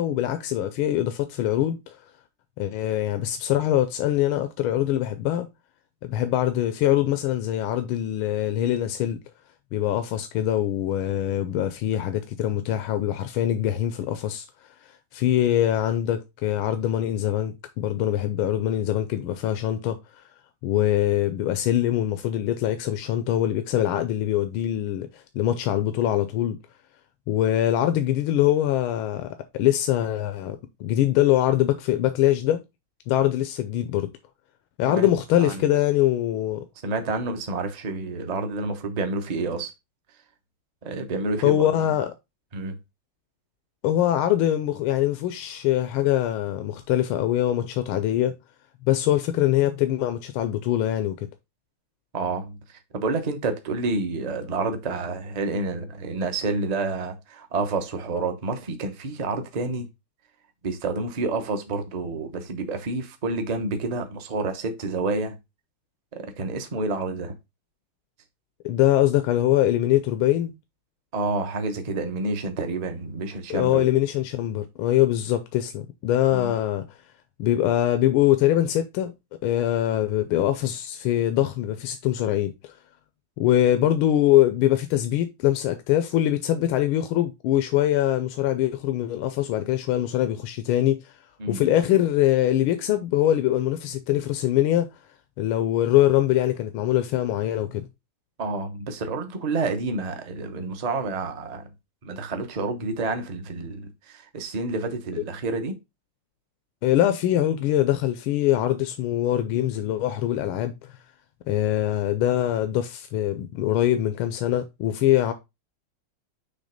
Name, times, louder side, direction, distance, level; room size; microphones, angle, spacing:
voice 1, 0.0-2.0 2.6-5.5 6.0-9.2 9.7-20.2 20.6-26.6 27.3-29.3 29.5-32.6 33.1-34.1 34.8-36.6 41.4-42.1 43.8-48.3 48.8-51.3 68.6-70.5 73.5-76.8 77.4-79.1 79.4-82.8 83.4-91.1 91.5-94.9 95.4-97.9 106.8-111.0 111.5-115.3, left 12 dB, 90° left, 1.5 m, -23 dB
voice 2, 36.8-39.7 40.8-41.7 42.5-42.8 52.1-59.9 60.6-65.4 66.1-67.3 71.1-73.8 76.3-76.5 91.4-91.6 98.4-101.7 102.0-105.7, right 3 dB, 40° right, 0.5 m, -29 dB
6.3 x 3.2 x 5.0 m
omnidirectional pair, 2.3 m